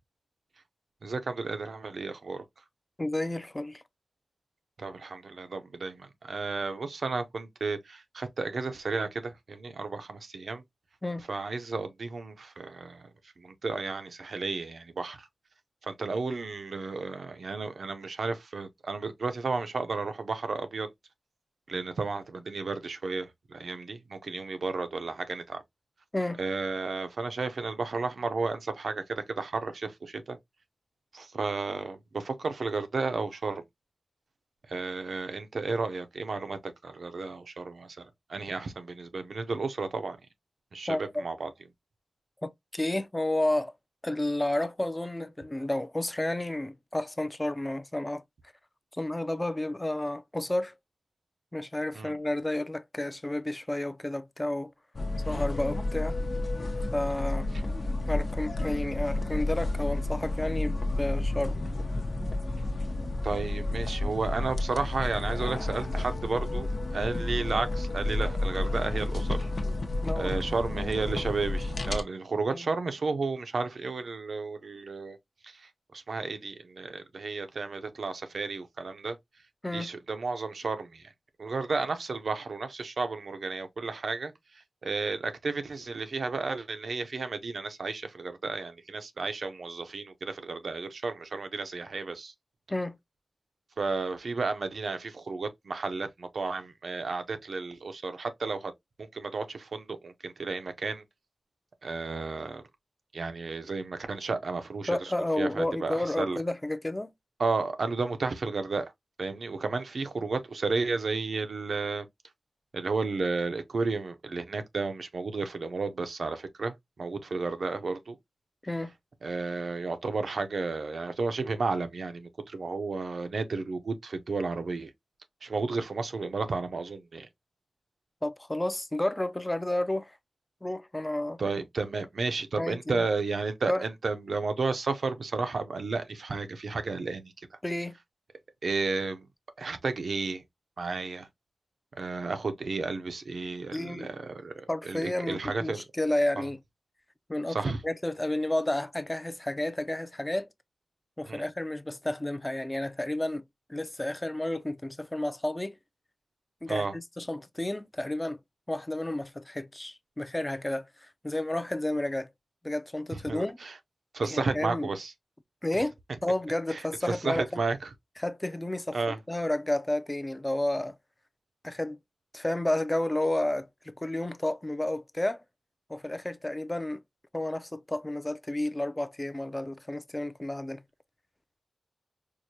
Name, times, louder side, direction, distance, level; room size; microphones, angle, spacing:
voice 1, 1.0-2.4 4.8-10.6 11.3-13.0 13.4-15.3 15.8-20.9 21.7-25.6 26.4-30.4 31.1-33.6 34.7-40.2 40.7-41.5 51.9-52.2 63.2-66.7 66.9-69.5 70.2-75.2 75.4-75.6 75.9-79.2 79.7-81.0 81.4-84.3 84.8-92.3 93.8-98.7 99.0-101.0 101.8-102.6 103.1-105.0 105.4-106.4 107.4-108.9 109.2-112.0 112.7-118.2 119.2-124.9 125.4-127.3 131.4-137.3 138.6-139.3 139.6-140.4 140.8-141.3 142.0-144.5 144.9-145.8 147.5-147.8 151.3-151.4 156.7-157.0 163.3-163.7 164.1-165.1 166.7-167.9 168.9-169.2, right 4 dB, 85° right, 0.6 m, -32 dB
voice 2, 3.0-3.8 11.0-11.2 26.1-26.4 40.9-41.2 42.4-43.7 44.0-48.2 48.9-50.7 51.5-54.7 55.3-56.2 56.9-57.5 58.1-61.6 70.0-70.5 72.5-72.7 79.6-79.9 92.7-93.0 104.9-107.1 118.6-118.9 128.2-130.2 130.6-131.4 132.6-133.1 133.7-133.8 137.6-138.0 143.7-144.1 144.7-146.6 147.3-150.5 151.2-153.4 153.7-155.8 156.6-158.4 158.7-162.3 162.6-163.6 164.3-164.9 165.6-165.9 166.2-167.6 168.2-169.0 169.3-171.0 171.6-172.0 172.3-175.4 175.9-177.0 177.3-180.8, left 1 dB, 20° left, 0.4 m, -31 dB
sound 1, 54.9-72.0, left 2 dB, 60° left, 0.6 m, -31 dB
4.6 x 2.2 x 2.7 m
wide cardioid pair, 80°, 0 cm